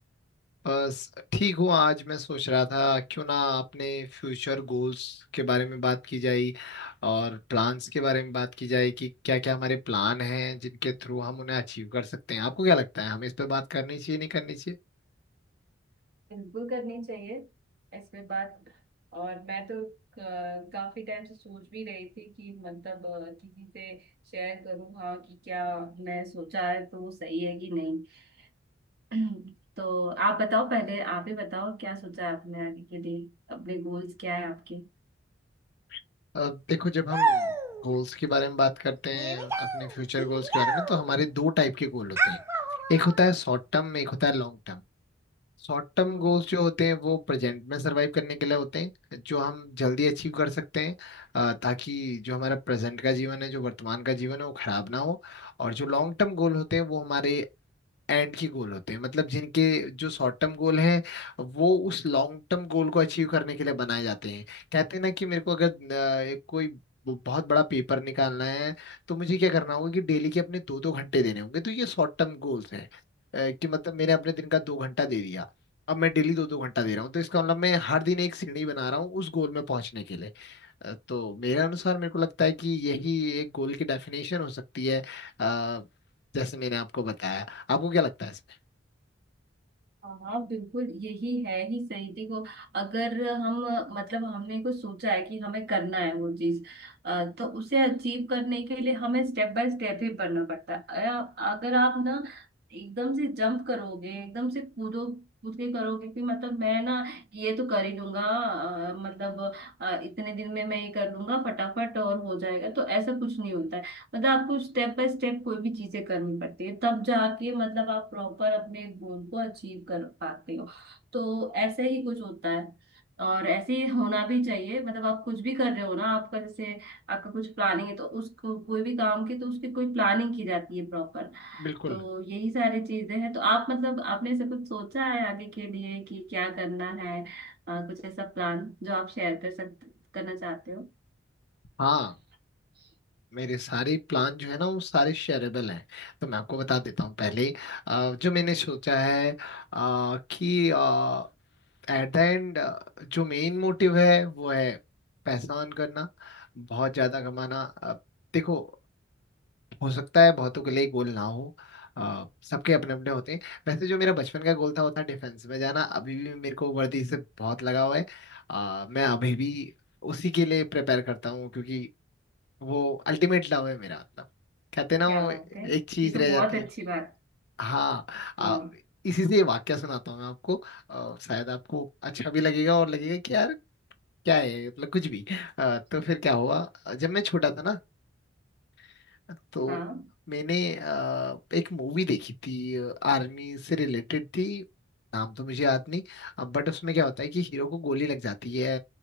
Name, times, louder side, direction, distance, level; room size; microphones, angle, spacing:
voice 1, 0.6-1.1 1.3-14.8 35.9-36.0 36.3-37.5 37.8-42.4 42.9-44.8 45.7-57.5 58.1-66.8 67.1-72.9 73.3-75.5 75.9-80.6 80.8-85.9 86.3-88.4 131.6-132.0 141.8-142.1 143.3-151.3 151.9-154.8 155.3-158.0 158.3-158.7 159.8-169.7 170.0-171.9 172.6-174.0 174.8-176.6 177.6-178.6 179.0-183.6 184.3-187.8 189.5-189.8 190.3-194.6 195.1-198.8, left 4 dB, 60° left, 0.6 m, -27 dB
voice 2, 16.3-17.5 17.9-18.6 19.1-24.0 24.3-28.5 29.1-34.9 46.1-46.2 90.0-102.5 102.7-122.7 123.2-140.9 175.1-175.7 176.0-177.1 178.4-178.7 189.7-190.1, right 1 dB, 55° right, 1.0 m, -31 dB
sound 1, 37.1-37.9 39.1-41.1 42.2-43.3, right 3 dB, 15° right, 0.3 m, -28 dB
4.1 x 2.1 x 2.9 m
head